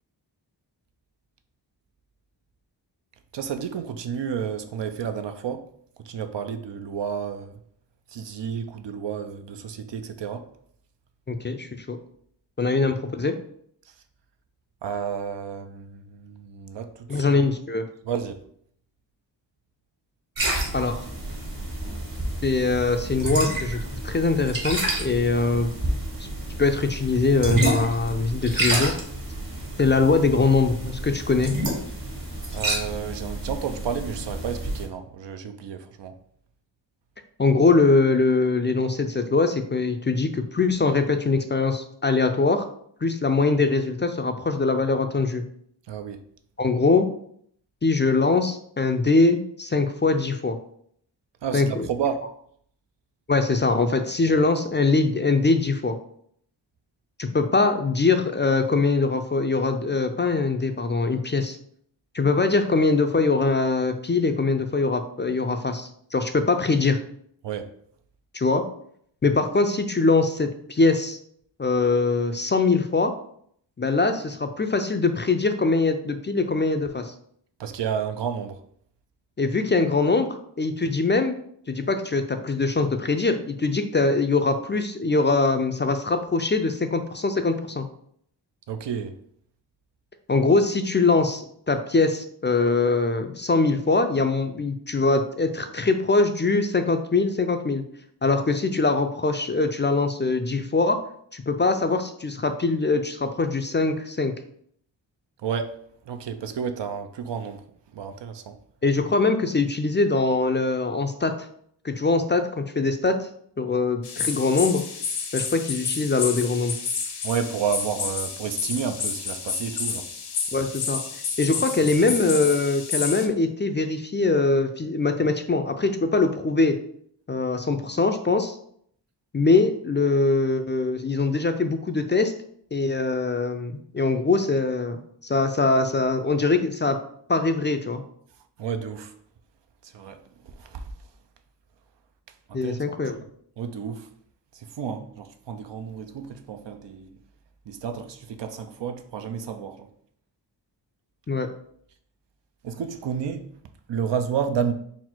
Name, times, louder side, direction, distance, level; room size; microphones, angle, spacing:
voice 1, 3.3-5.6 6.0-7.6 8.1-10.5 14.8-17.2 18.1-18.4 32.5-36.2 45.9-46.2 51.4-52.3 54.3-54.4 67.4-67.7 77.6-78.6 88.7-89.2 105.4-105.8 106.1-107.6 107.9-108.6 117.2-120.3 138.6-139.1 139.8-140.9 142.5-142.8 143.6-144.1 144.5-147.2 147.7-149.9 152.6-153.5 153.9-154.7, right 7 dB, 75° right, 0.5 m, -31 dB
voice 2, 11.3-12.0 12.6-13.4 17.1-17.8 20.7-21.0 22.4-25.7 26.6-29.0 29.8-31.5 37.4-42.7 43.0-45.4 46.6-47.1 47.8-50.6 51.5-51.9 53.3-56.0 57.2-61.6 62.1-67.0 68.3-68.6 69.2-71.2 71.6-73.1 73.8-77.1 79.4-81.4 81.7-87.9 90.3-97.8 98.2-101.0 101.3-104.3 108.8-111.5 111.8-113.3 113.6-114.8 115.3-116.7 120.5-121.0 121.4-126.8 127.3-128.6 129.3-132.3 132.7-137.0 137.3-138.0 142.5-143.2 151.3-151.5, left 3 dB, 25° left, 0.4 m, -22 dB
sound 1, 20.4-34.8, right 1 dB, 50° right, 1.3 m, -29 dB
sound 2, 114.0-123.3, left 5 dB, 65° left, 0.7 m, -30 dB
4.1 x 2.1 x 4.4 m
cardioid pair, 45°, 44 cm